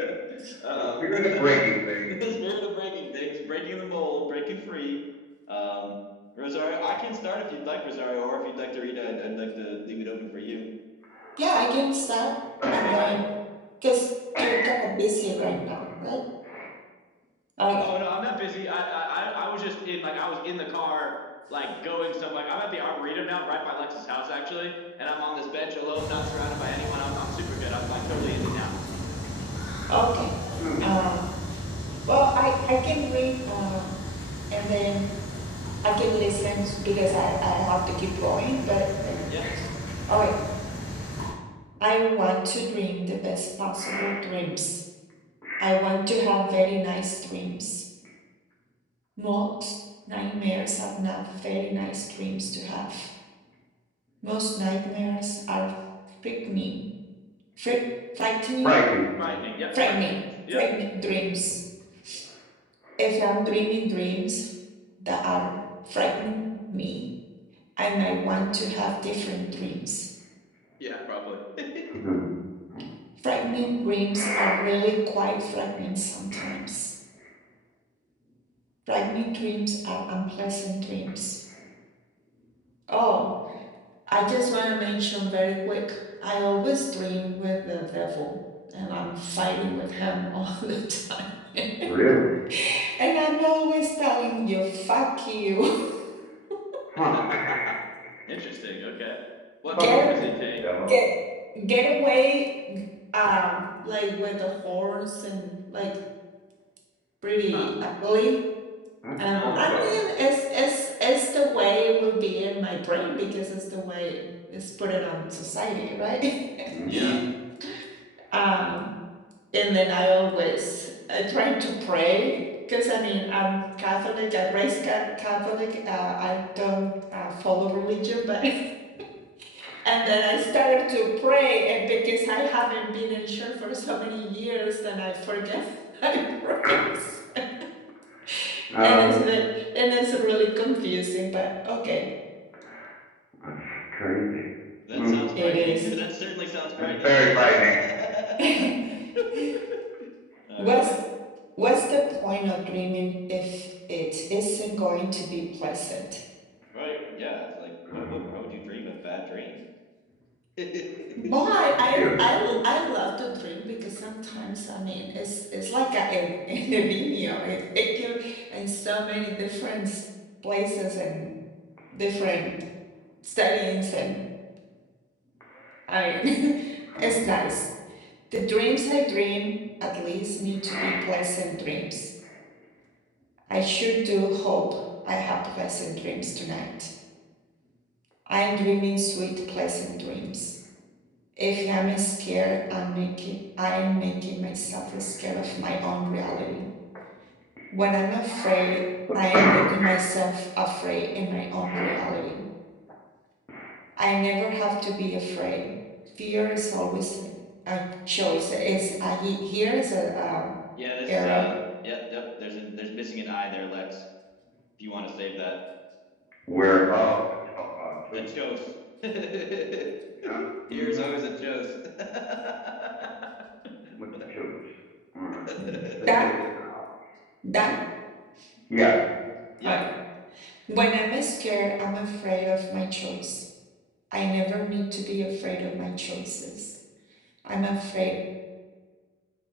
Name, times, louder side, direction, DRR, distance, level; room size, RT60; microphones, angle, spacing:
voice 1, 0.0-1.6 2.2-5.0 5.5-6.0 6.3-10.6 12.8-13.2 17.8-21.1 21.5-24.7 25.0-28.7 30.8-30.9 39.3-39.4 59.2-60.2 60.5-60.6 70.8-71.7 97.1-97.7 98.3-99.2 99.6-100.6 107.5-107.7 109.3-109.8 116.9-117.1 144.9-149.2 149.5-149.6 150.0-150.1 150.5-151.0 156.7-159.6 160.6-160.8 161.2-161.3 164.3-164.4 210.8-211.5 211.8-214.0 214.8-215.5 218.1-218.7 219.0-219.9 220.2-220.3 220.7-221.8 222.1-223.1 223.8-224.0 225.5-226.5 229.6-229.8, left 3 dB, 55° left, 2 dB, 0.4 m, -32 dB
voice 2, 1.0-2.1 11.1-11.4 12.6-13.1 14.3-14.7 15.4-15.5 16.5-16.7 30.6-31.1 43.8-44.2 45.4-45.7 58.6-59.1 62.8-63.0 71.9-72.2 72.7-72.9 74.1-74.6 76.3-76.6 81.5-81.7 91.9-92.3 96.9-97.7 98.2-98.3 99.8-99.9 100.1-100.3 100.6-100.9 109.0-109.9 116.7-117.2 129.6-129.9 136.6-136.8 138.1-138.3 138.7-139.1 142.5-142.9 143.4-144.5 144.9-145.2 146.8-147.7 157.9-158.2 161.9-162.1 175.5-175.8 176.9-177.2 180.5-181.0 182.2-182.4 194.9-195.3 196.2-196.3 197.6-197.7 198.3-198.8 199.3-200.0 201.6-202.0 203.5-203.7 216.5-218.2 220.2-220.4 220.7-221.1 224.0-224.5 225.1-225.4 226.0-226.3 226.7-226.8 228.7-229.0, equal, 15° left, -5 dB, 0.8 m, -25 dB
voice 3, 11.4-12.4 12.7-13.3 13.8-14.1 14.4-16.2 17.6-17.8 29.9-30.3 30.8-31.2 32.1-33.9 34.5-35.1 35.8-39.3 40.1-40.3 41.8-44.8 45.6-47.8 49.2-49.8 50.1-53.1 54.2-55.7 56.2-56.9 57.6-57.8 58.1-58.8 59.7-60.2 60.5-61.6 62.0-62.2 63.0-64.5 65.1-65.6 65.9-67.1 67.8-70.1 73.2-76.9 78.9-81.4 82.9-83.3 84.1-88.4 88.7-91.3 91.5-91.9 92.5-96.1 96.5-96.6 99.7-100.2 100.8-101.1 101.5-102.8 103.1-105.9 107.2-108.4 109.2-114.2 114.5-117.2 117.6-118.0 118.3-118.9 119.5-128.7 129.4-136.8 137.3-137.4 138.2-142.1 145.4-145.8 148.4-149.0 149.4-149.5 150.6-150.9 151.6-156.2 161.2-170.0 170.4-171.3 171.9-172.5 173.2-174.2 175.9-177.7 178.0-179.5 179.8-182.1 183.5-186.9 188.3-190.6 191.4-196.7 197.7-198.8 199.1-202.4 204.0-205.7 206.2-207.3 207.7-210.5 211.1-211.5 225.6-225.8 226.1-226.3 227.4-227.8 228.4-228.5 229.6-229.8 230.3-233.4 234.1-236.7 237.4-238.2, right 1 dB, 45° right, -1 dB, 0.5 m, -26 dB
sound 1, 25.9-41.3, equal, 75° left, 1.0 m, -34 dB
3.3 x 2.9 x 3.6 m, 1.4 s
head